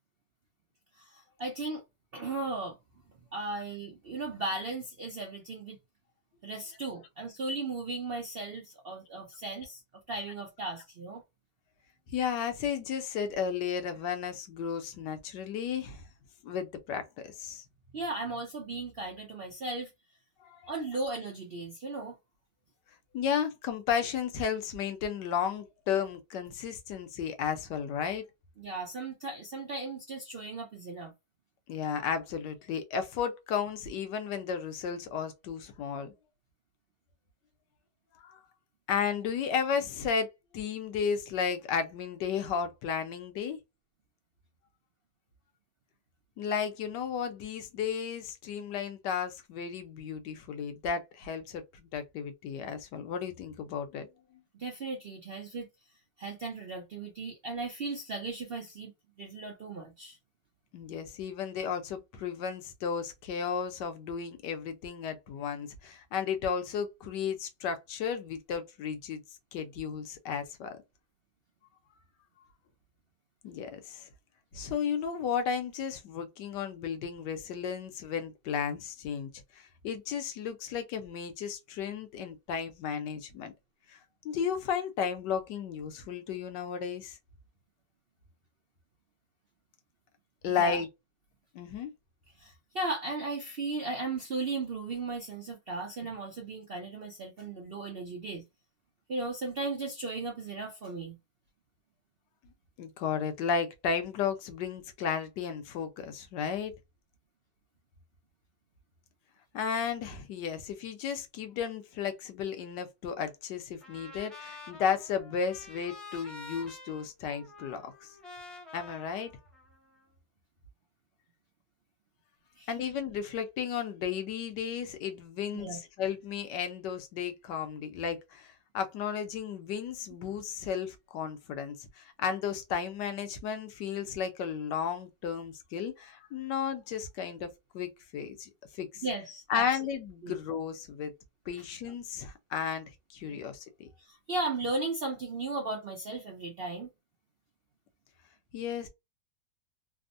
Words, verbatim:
I think I, you know, balance is everything with rest too. I'm slowly moving myself of, of sense of timing of tasks, you know. Yeah, as I just said earlier, awareness grows naturally with the practice. Yeah, I'm also being kinder to myself on low energy days, you know. Yeah, compassion helps maintain long term consistency as well, right? Yeah, sometimes sometimes just showing up is enough. Yeah, absolutely. Effort counts even when the results are too small. And do you ever set theme days like admin day or planning day? Like, you know what, these days streamline tasks very beautifully. That helps with productivity as well. What do you think about it? Definitely, it helps with health and productivity, and I feel sluggish if I sleep little or too much. Yes, even they also prevents those chaos of doing everything at once, and it also creates structure without rigid schedules as well. Yes. So, you know what? I'm just working on building resilience when plans change. It just looks like a major strength in time management. Do you find time blocking useful to you nowadays? Yeah, Like, mm-hmm. yeah, and I feel I am slowly improving my sense of task, and I'm also being kinder to myself on the low energy days. You know, sometimes just showing up is enough for me. Got it. Like, time blocks brings clarity and focus, right? And yes, if you just keep them flexible enough to adjust if needed, that's the best way to use those time blocks. Am I right? And even reflecting on daily days, it Yeah. wins help me end those day calmly. Like acknowledging wins boosts self confidence, and those time management feels like a long term skill, not just kind of quick fix. Fix, Yes, and it absolutely. grows with patience and curiosity. Yeah, I'm learning something new about myself every time. Yes,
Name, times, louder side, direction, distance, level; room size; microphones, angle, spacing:
voice 1, 1.0-1.8 2.1-2.8 3.3-5.8 6.4-9.8 10.1-11.2 17.9-19.9 20.7-22.2 28.6-31.1 54.6-55.7 56.2-58.9 59.2-60.2 90.6-90.8 92.4-98.4 99.1-101.2 122.6-122.7 125.5-125.8 139.0-139.7 140.2-140.4 141.5-141.6 143.3-143.4 144.0-146.9, right 3 dB, 80° right, 0.5 m, -36 dB
voice 2, 12.1-16.0 16.4-17.6 20.4-20.6 23.1-28.2 31.7-36.1 38.1-38.4 38.9-40.3 40.5-43.6 46.4-54.1 60.7-69.2 69.5-70.7 73.4-74.1 74.5-83.5 83.9-84.0 84.2-87.2 90.4-90.9 91.5-91.9 102.8-106.7 109.5-118.1 118.7-119.3 122.7-137.5 137.7-139.0 139.5-141.1 141.5-143.9 148.5-148.9, left 7 dB, 80° left, 1.3 m, -34 dB
Trumpet, 113.8-120.0, left 2 dB, ahead, 0.6 m, -49 dB
3.4 x 2.1 x 2.5 m
omnidirectional pair, 1.9 m